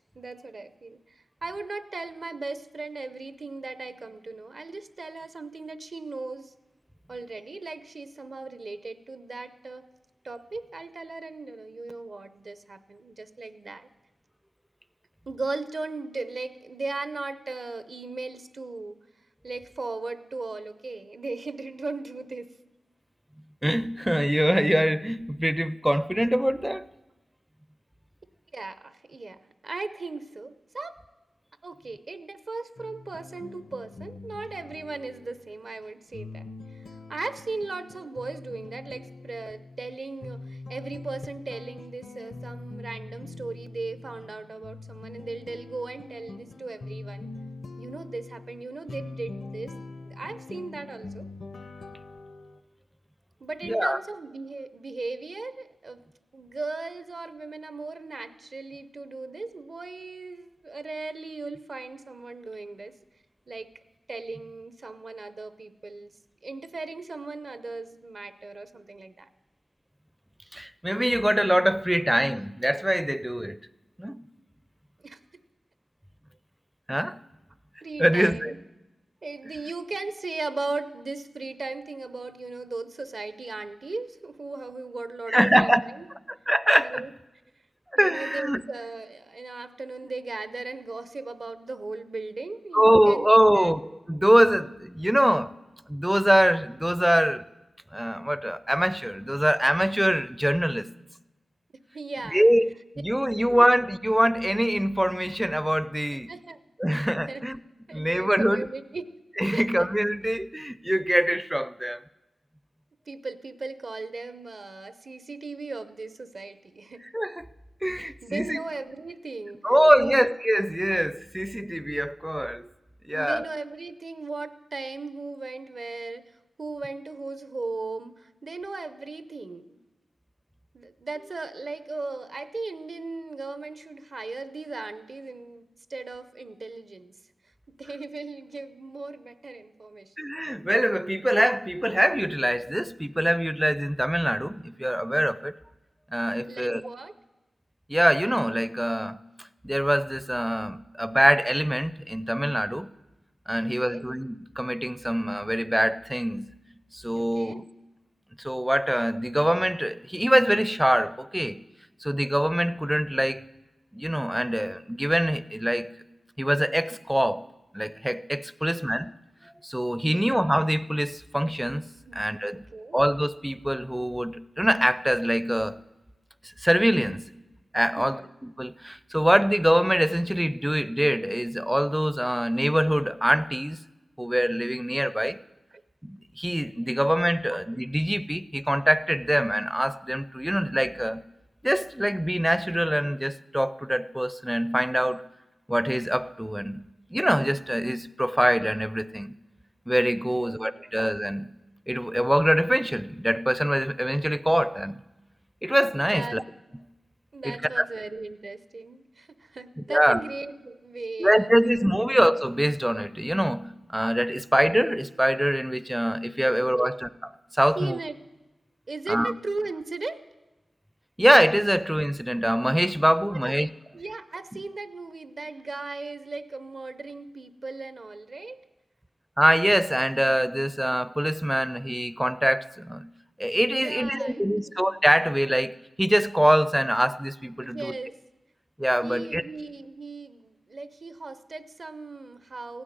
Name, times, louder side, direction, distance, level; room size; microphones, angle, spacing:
voice 1, 0.1-6.5 7.1-9.9 10.2-13.9 15.3-19.0 19.4-22.6 28.5-30.9 31.6-47.3 47.8-49.8 50.1-51.3 53.4-56.1 56.3-62.9 63.5-63.7 64.1-66.1 66.4-69.3 75.0-75.2 77.8-78.6 79.2-86.0 86.8-87.1 87.9-93.7 101.9-102.4 103.3-103.7 106.1-106.6 107.3-107.4 107.9-109.1 109.5-109.6 113.1-117.1 118.2-120.3 123.1-126.3 126.6-129.8 130.7-137.1 137.7-140.1 146.4-147.1 153.6-154.1 157.1-157.6 168.6-168.8 170.1-170.3 172.1-172.2 172.7-173.0 178.0-178.3 187.5-187.6 200.3-201.0 206.1-206.4 207.3-212.1 216.5-216.9 217.8-218.2 218.9-220.2 223.3-223.6 223.9-228.6 233.7-234.7 237.6-238.1 239.0-242.8, right 3 dB, 60° right, 0.7 m, -37 dB
voice 2, 23.6-26.9 53.6-54.0 70.5-73.6 74.0-74.2 76.9-77.2 78.0-78.5 85.3-85.8 86.5-87.0 87.9-88.6 92.7-95.5 95.9-97.4 97.9-100.9 102.3-102.7 103.0-106.3 106.8-107.6 107.9-108.7 109.4-112.0 117.1-117.5 117.8-118.6 119.6-122.7 123.1-123.5 140.2-145.5 146.1-146.8 147.9-149.2 149.6-152.9 153.5-156.5 156.9-157.6 158.4-161.6 162.0-163.4 163.9-165.9 166.4-167.5 167.7-169.1 169.6-171.9 172.1-172.6 172.9-175.8 176.4-177.2 177.7-183.8 184.2-185.4 186.0-191.2 191.6-195.3 195.7-196.8 197.1-199.3 199.9-201.5 201.9-205.0 205.6-206.4 207.4-207.9 209.9-210.2 211.2-217.1 217.6-218.0 219.1-219.3 221.2-223.7 229.4-233.1 233.4-237.9 238.8-239.4, equal, 5° right, 0.4 m, -24 dB
sound 1, 32.8-52.6, left 3 dB, 65° left, 0.7 m, -43 dB
15.0 x 6.2 x 9.4 m
cardioid pair, 60°, 0 cm